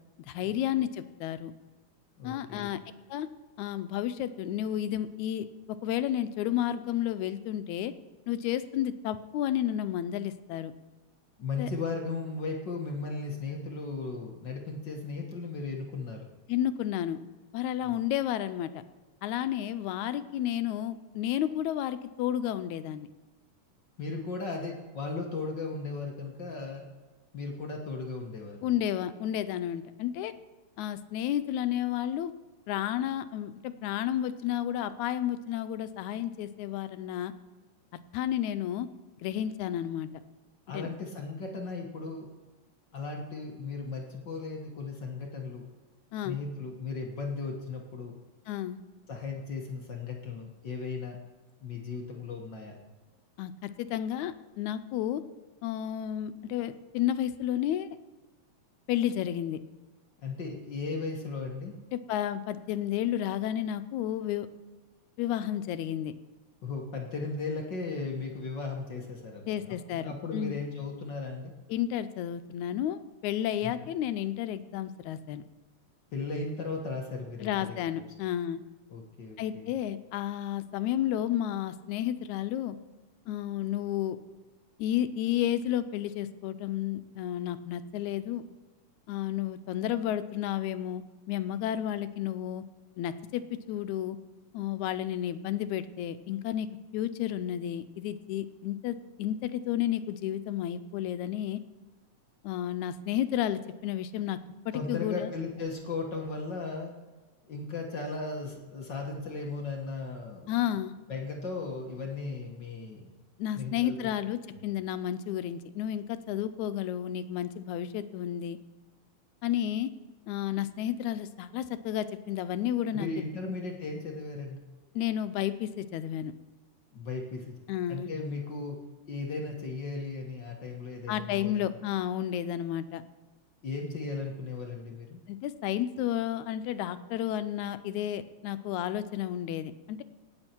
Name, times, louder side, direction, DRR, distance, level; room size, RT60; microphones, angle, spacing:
voice 1, 0.3-1.5 2.2-2.8 3.1-3.3 3.6-7.9 8.3-10.7 11.6-11.7 16.5-17.2 17.5-18.8 19.2-23.1 28.6-30.3 30.8-32.3 32.7-37.3 38.1-38.9 39.2-40.1 40.7-40.9 46.1-46.4 48.5-48.8 53.4-55.2 55.6-58.0 58.9-59.6 61.9-64.5 65.2-66.1 69.5-70.6 71.7-75.4 77.4-78.6 79.4-82.8 83.3-84.2 84.8-88.4 89.1-92.6 93.0-94.2 94.5-96.7 96.9-101.6 102.4-104.4 104.7-105.3 110.5-110.9 113.4-118.6 119.4-119.9 120.3-123.5 125.0-126.3 127.7-128.1 131.1-133.0 135.3-140.0, left 11 dB, 80° left, 12 dB, 2.0 m, -31 dB
voice 2, 2.2-2.7 11.4-16.3 17.8-18.0 24.0-26.8 27.3-28.6 40.7-42.3 42.9-45.6 46.2-48.1 49.1-51.2 51.6-52.8 60.2-61.7 66.6-69.5 70.0-71.5 73.6-73.7 76.1-78.1 78.9-79.7 104.7-106.9 107.5-110.5 111.1-113.1 113.6-114.0 122.9-124.6 126.9-127.5 127.9-128.8 129.1-131.7 133.6-135.2, left 4 dB, 50° left, 1 dB, 1.5 m, -36 dB
18.5 x 7.9 x 4.5 m, 1.2 s
omnidirectional pair, 3.4 m